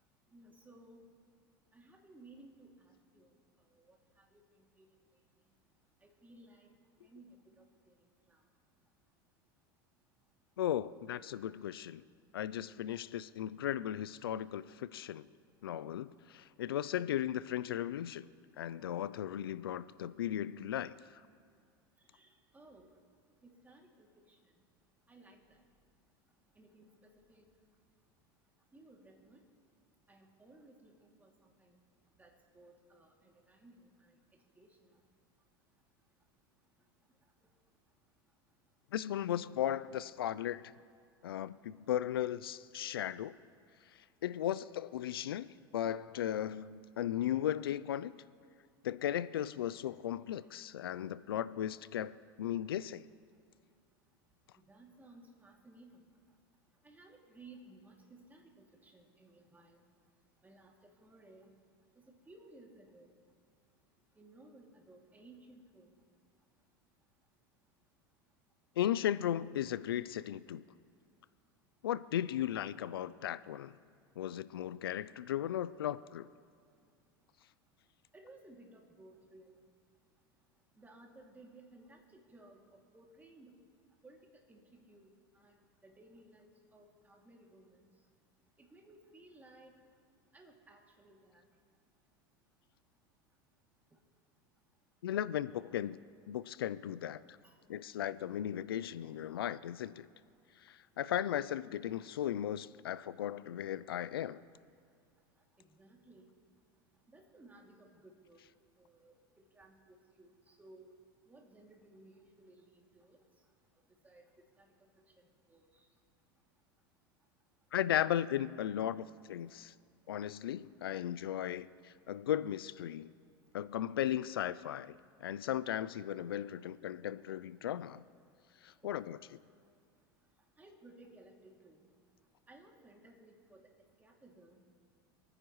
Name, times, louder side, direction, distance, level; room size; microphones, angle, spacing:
voice 1, 0.3-1.1 1.7-3.3 3.7-4.4 4.8-4.9 6.0-6.7 7.0-7.9 8.3-8.4 22.0-22.9 23.4-24.4 25.1-25.6 26.6-27.5 28.7-29.4 30.1-31.8 32.2-34.2 34.6-35.0 54.7-56.0 56.8-59.8 60.4-61.5 62.0-63.2 64.2-66.0 78.1-79.7 80.8-83.6 84.0-87.9 88.6-89.8 90.3-91.5 93.9-94.0 97.4-97.6 105.6-106.3 107.1-108.4 108.8-110.9 111.3-113.2 114.0-114.2 114.6-114.9 115.2-115.9 128.8-128.9 130.6-131.9 132.5-133.7 134.0-134.6, right 2 dB, 15° right, 2.6 m, -59 dB
voice 2, 10.6-12.0 12.3-15.3 15.6-18.3 18.6-21.2 38.9-40.6 41.2-43.3 44.2-48.1 48.8-53.0 68.8-70.6 71.8-73.8 74.2-76.3 95.0-96.0 96.3-97.4 97.7-100.1 100.6-104.4 117.7-119.7 120.1-123.1 123.5-124.9 125.2-128.0 128.6-129.2, left 11 dB, 85° left, 0.4 m, -36 dB
28.0 x 9.9 x 3.1 m
hypercardioid pair, 90°, 12 cm